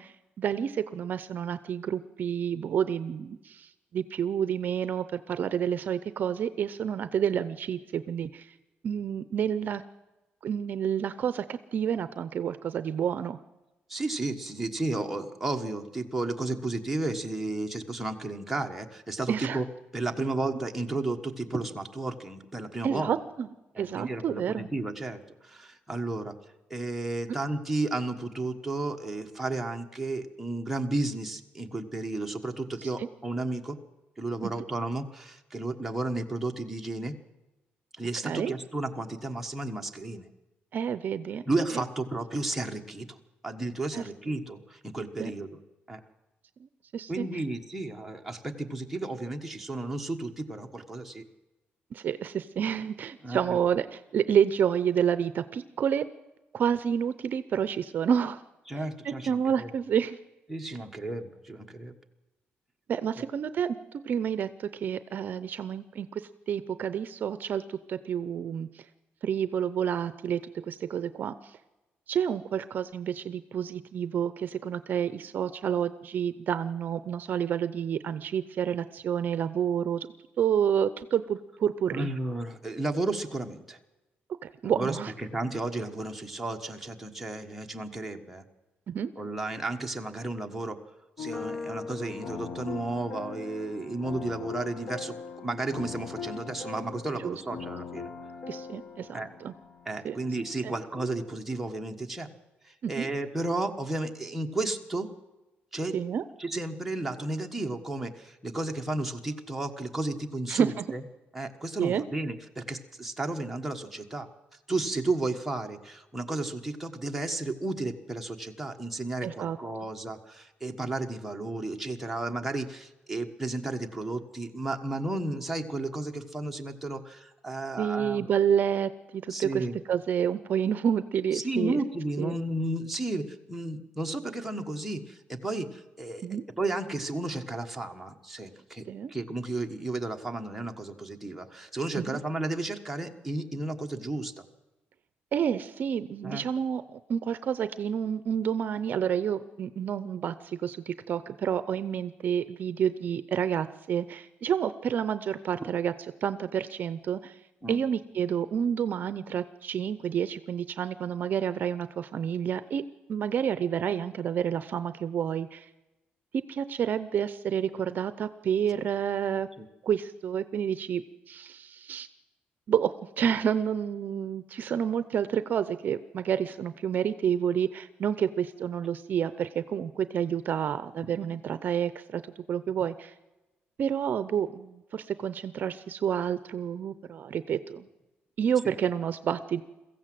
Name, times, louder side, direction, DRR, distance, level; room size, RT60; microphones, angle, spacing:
voice 1, 0.0-8.5 8.8-9.8 10.4-13.4 19.3-19.6 22.8-23.5 23.8-24.7 33.0-33.1 34.4-34.5 38.2-38.5 40.7-41.4 41.7-41.8 43.9-44.0 45.2-45.3 46.9-47.3 51.9-56.1 56.5-58.4 59.0-60.2 62.9-63.8 64.0-68.8 69.2-71.6 72.1-80.1 80.4-82.1 84.4-85.1 88.9-89.1 97.2-97.4 98.5-99.5 100.0-100.2 100.6-100.7 102.8-103.1 105.9-106.2 110.5-110.8 111.8-112.0 119.2-119.6 127.8-131.8 132.2-132.4 136.2-136.4 138.9-139.1 141.9-142.2 145.3-155.9 156.2-157.4 157.7-162.8 163.1-165.7 166.3-169.5 169.8-172.1 172.7-182.2 182.5-183.1 183.8-187.9 188.4-189.6, right 8 dB, 50° right, 13 dB, 0.6 m, -29 dB
voice 2, 13.9-19.6 19.9-23.2 23.7-26.3 26.7-33.8 34.2-37.2 38.0-40.2 41.5-43.2 43.4-45.6 45.9-46.0 47.1-51.2 53.2-53.6 58.7-59.7 60.5-61.9 63.2-63.3 81.9-83.8 84.6-88.4 89.2-90.8 91.2-95.1 95.4-98.1 99.1-99.3 99.8-102.3 102.6-105.1 105.7-106.0 106.4-111.0 111.3-114.3 114.7-128.3 129.3-129.7 131.3-136.2 136.6-144.3 146.2-146.4 157.6-157.8 169.6-169.7, right 2 dB, 5° right, 2 dB, 1.3 m, -33 dB
sound 1, 91.2-101.3, left 5 dB, 50° left, 1.3 m, -40 dB
22.5 x 15.0 x 7.7 m, 1.1 s
cardioid pair, 160°, 4 cm